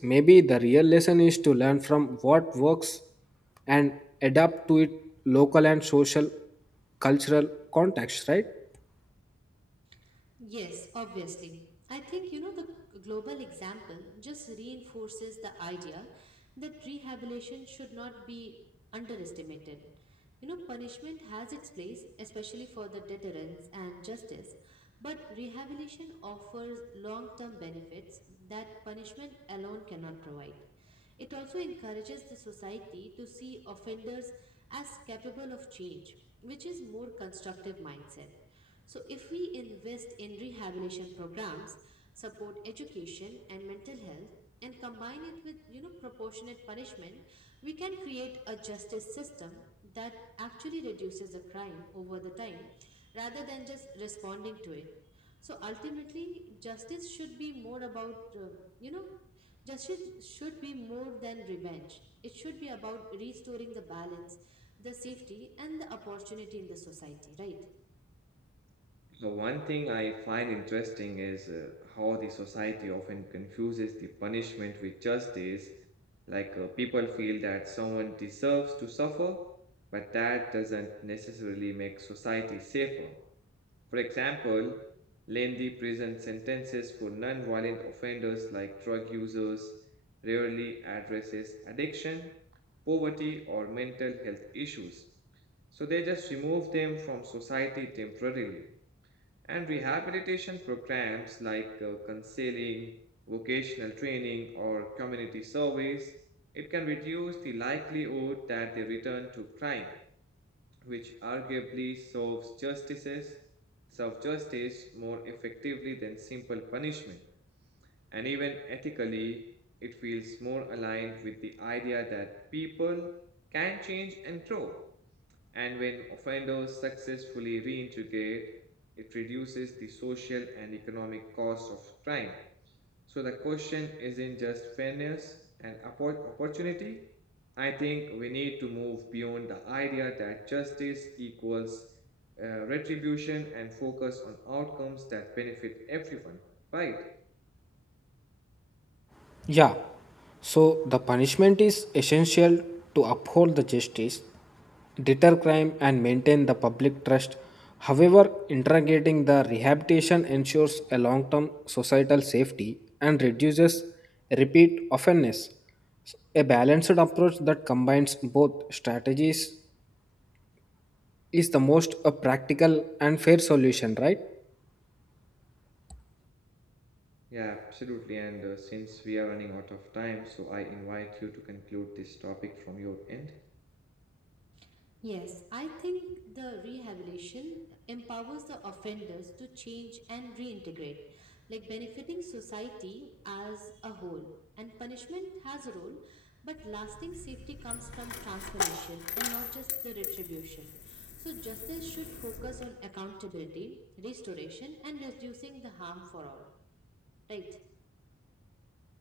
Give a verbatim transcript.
Maybe the real lesson is to learn from what works and adapt to it local and social cultural context, right? Yes, obviously. I think, you know, the global example just reinforces the idea that rehabilitation should not be underestimated. You know, punishment has its place, especially for the deterrence and justice, but rehabilitation offers long term benefits that punishment alone cannot provide. It also encourages the society to see offenders as capable of change, which is more constructive mindset. So if we invest in rehabilitation programs, support education and mental health and combine it with you know proportionate punishment, we can create a justice system that actually reduces the crime over the time rather than just responding to it. So ultimately justice should be more about uh, you know justice should be more than revenge. It should be about restoring the balance, the safety and the opportunity in the society, right? So one thing I find interesting is uh, how the society often confuses the punishment with justice. Like uh, people feel that someone deserves to suffer, but that doesn't necessarily make society safer. For example, lengthy prison sentences for non-violent offenders like drug users rarely addresses addiction, poverty, or mental health issues. So they just remove them from society temporarily. And rehabilitation programs like uh, counseling, vocational training, or community service, it can reduce the likelihood that they return to crime, which arguably serves justices, serve justice more effectively than simple punishment. And even ethically, it feels more aligned with the idea that people can change and grow. And when offenders successfully reintegrate, it reduces the social and economic cost of crime. So the question isn't just fairness and oppor- opportunity. I think we need to move beyond the idea that justice equals uh, retribution and focus on outcomes that benefit everyone. Right? Yeah. So the punishment is essential to uphold the justice, deter crime, and maintain the public trust. However, integrating the rehabilitation ensures a long term societal safety and reduces repeat offenders. A balanced approach that combines both strategies is the most a practical and fair solution, right? Yeah, absolutely. And uh, since we are running out of time, so I invite you to conclude this topic from your end. Yes, I think the rehabilitation empowers the offenders to change and reintegrate, like benefiting society as a whole. And punishment has a role, but lasting safety comes from transformation and not just the retribution. So, justice should focus on accountability, restoration, and reducing the harm for all. Right?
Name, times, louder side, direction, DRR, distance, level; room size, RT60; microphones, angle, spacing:
voice 1, 0.0-3.0 3.7-3.9 4.2-4.9 5.3-6.3 7.0-8.4 149.5-149.8 150.4-152.6 152.9-154.2 155.0-157.3 157.8-162.7 163.0-163.8 164.3-165.5 166.3-169.5 171.3-174.2, equal, ahead, 14 dB, 1.0 m, -22 dB
voice 2, 10.0-18.6 18.9-28.0 28.3-30.5 30.8-36.1 36.4-44.3 44.6-54.9 55.2-59.1 59.4-67.6 184.6-184.7 185.0-187.6 187.9-206.5 207.3-207.4, right 1 dB, 30° right, 3 dB, 4.4 m, -43 dB
voice 3, 69.1-75.7 76.3-79.4 79.9-83.1 83.9-84.8 85.3-89.7 90.2-92.3 92.9-95.0 95.7-98.7 99.5-102.9 103.3-106.1 106.5-109.9 110.8-113.3 113.9-117.2 118.1-119.4 119.8-123.1 123.5-124.8 125.5-128.4 129.0-132.3 133.2-135.3 135.6-137.0 137.6-141.8 142.4-146.4 146.7-147.0 177.3-183.3, right 2 dB, 50° right, 5 dB, 2.2 m, -35 dB
Coin (dropping), 196.6-202.7, left 6 dB, 55° left, 2.8 m, -39 dB
29.5 x 23.5 x 6.4 m, 0.62 s
head